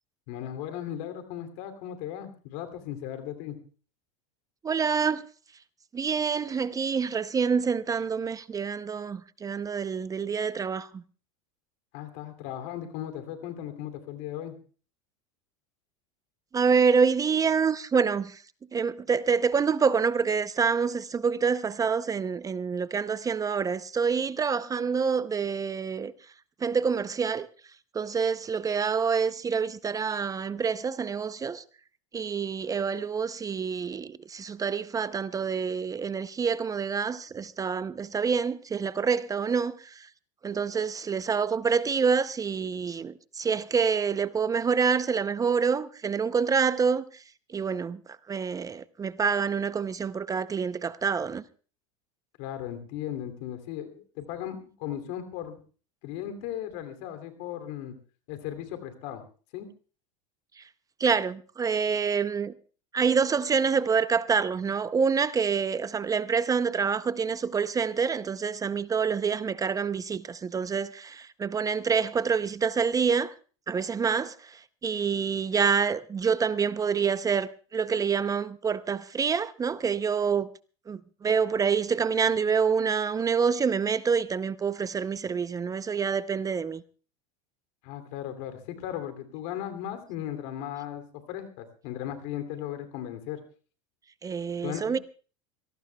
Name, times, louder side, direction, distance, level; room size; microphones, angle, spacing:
voice 1, 0.3-3.6 11.9-14.6 52.4-55.6 56.0-57.9 58.3-59.2 59.5-59.7 87.8-93.4 94.6-95.0, left 11 dB, 65° left, 2.7 m, -37 dB
voice 2, 4.6-5.2 5.9-11.0 16.5-18.4 18.7-26.1 26.6-27.5 27.9-31.6 32.1-40.1 40.4-47.2 47.5-51.4 60.6-60.7 61.0-62.5 62.9-73.3 73.7-80.5 80.9-86.8 94.2-95.0, right 6 dB, 20° right, 0.6 m, -27 dB
24.5 x 18.5 x 2.3 m
supercardioid pair, 105°, 16 cm